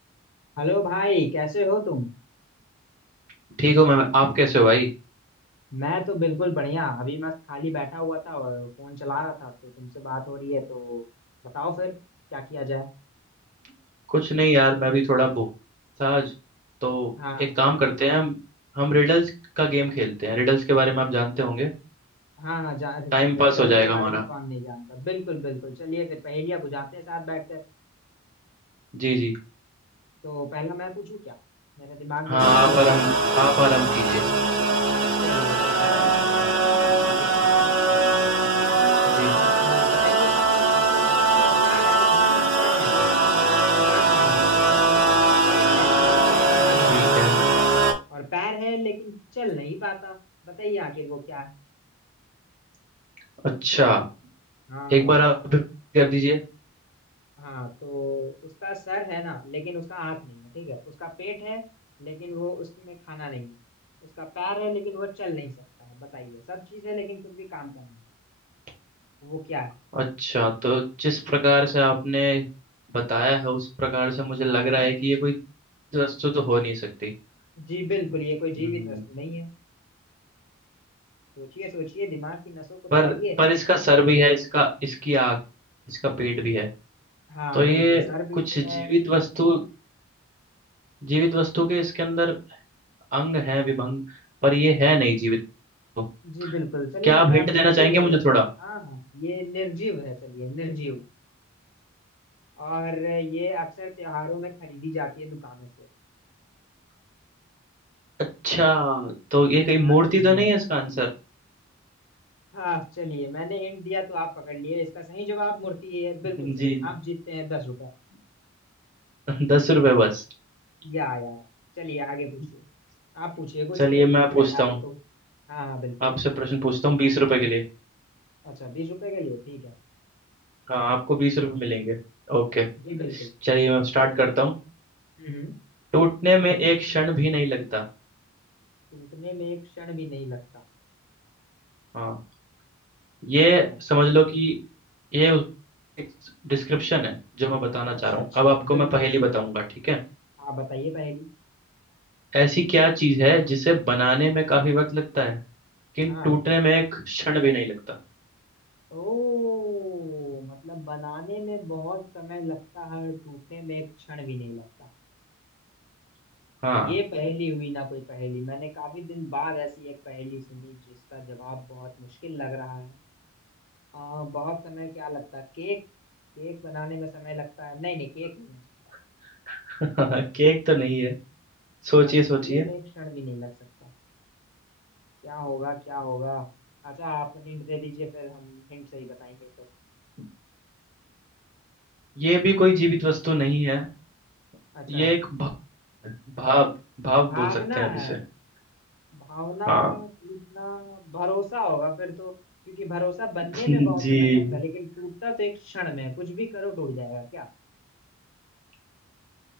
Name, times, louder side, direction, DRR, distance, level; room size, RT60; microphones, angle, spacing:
voice 1, 0.6-2.1 5.7-11.0 11.5-11.9 12.3-12.9 17.2-17.6 22.4-27.6 30.2-31.3 31.8-32.8 35.2-36.6 36.9-37.7 39.3-40.6 41.3-43.0 43.7-44.8 45.5-45.9 46.3-47.1 48.1-50.2 50.4-51.5 54.7-55.2 57.4-58.3 58.6-61.6 62.0-63.6 64.2-65.5 65.8-68.0 69.2-69.7 74.5-74.9 77.6-79.5 81.4-83.4 87.3-89.0 96.2-101.0 102.6-105.9 109.8-110.5 112.5-117.9 120.8-121.4 121.8-122.6 123.1-125.0 125.5-126.2 128.4-129.7 132.8-133.3 135.2-135.6 138.9-140.6 143.4-143.7 147.9-149.2 150.4-151.3 156.1-156.4 158.9-164.9 166.7-172.9 173.9-175.8 176.4-178.6 181.9-183.5 183.8-183.9 185.2-186.5 186.8-189.5 194.7-195.1 197.3-198.2 199.1-202.3 202.7-207.5, left 2 dB, 75° left, 5 dB, 1.1 m, -31 dB
voice 2, 3.6-4.9 14.1-15.5 16.0-16.3 16.8-17.1 17.6-18.3 18.7-19.3 19.6-21.7 23.1-24.2 28.9-29.3 32.3-34.2 39.1-39.3 46.9-47.4 53.6-54.0 54.9-55.6 55.9-56.4 69.9-72.4 72.9-75.4 75.9-77.1 78.7-79.0 82.9-85.4 85.9-86.7 87.5-88.0 88.5-89.6 91.0-92.3 93.1-94.0 94.4-95.4 96.0-96.1 97.0-98.4 108.4-111.1 116.4-116.8 119.3-120.2 123.8-124.8 126.0-127.6 130.7-131.9 132.3-132.7 133.4-134.5 135.9-137.8 141.9-142.2 143.3-144.5 145.1-145.4 146.4-150.0 152.3-155.4 156.0-157.9 166.6-166.9 179.5-181.1 181.8-182.7 192.2-193.9 194.9-195.5 196.0-196.1 196.4-196.7 197.0-197.5 197.8-198.2 199.7-199.9 203.7-204.6, right 1 dB, 40° right, 1 dB, 1.3 m, -21 dB
sound 1, 32.4-47.9, right 3 dB, 90° right, 1.0 m, -20 dB
4.6 x 2.1 x 4.6 m, 0.28 s
head